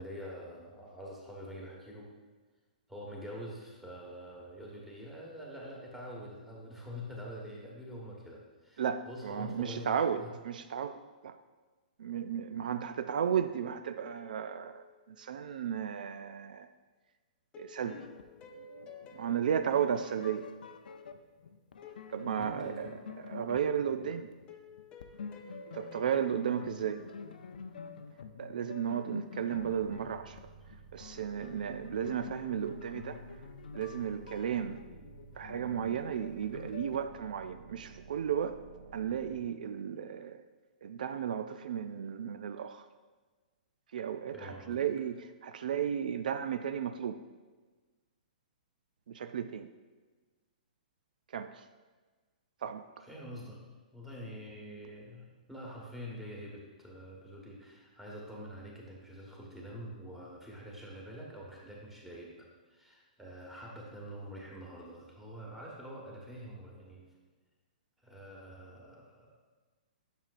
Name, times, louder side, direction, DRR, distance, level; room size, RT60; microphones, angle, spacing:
voice 1, 0.0-2.1 2.9-10.3 22.4-22.9 44.3-44.8 53.0-53.6 53.9-67.0 68.0-69.3, equal, 5° right, -3 dB, 1.4 m, -46 dB
voice 2, 8.8-11.4 12.0-16.7 17.6-18.0 19.1-20.5 22.1-24.3 25.7-27.0 28.4-30.4 30.9-33.3 33.7-34.8 35.4-38.6 38.9-40.4 40.8-42.9 43.9-47.2 49.1-49.7 51.3-51.7 52.6-53.1, right 8 dB, 70° right, 10 dB, 0.3 m, -34 dB
sound 1, 14.0-15.6 17.5-21.2 21.8-23.3 24.5-26.3, left 3 dB, 20° left, 0.6 m, -54 dB
sound 2, 17.8-37.0, left 5 dB, 80° left, 0.5 m, -48 dB
Dark Analog Drone, 29.5-39.4, right 5 dB, 50° right, 0.7 m, -54 dB
9.0 x 6.7 x 2.5 m, 1.4 s
hypercardioid pair, 150°, 5 cm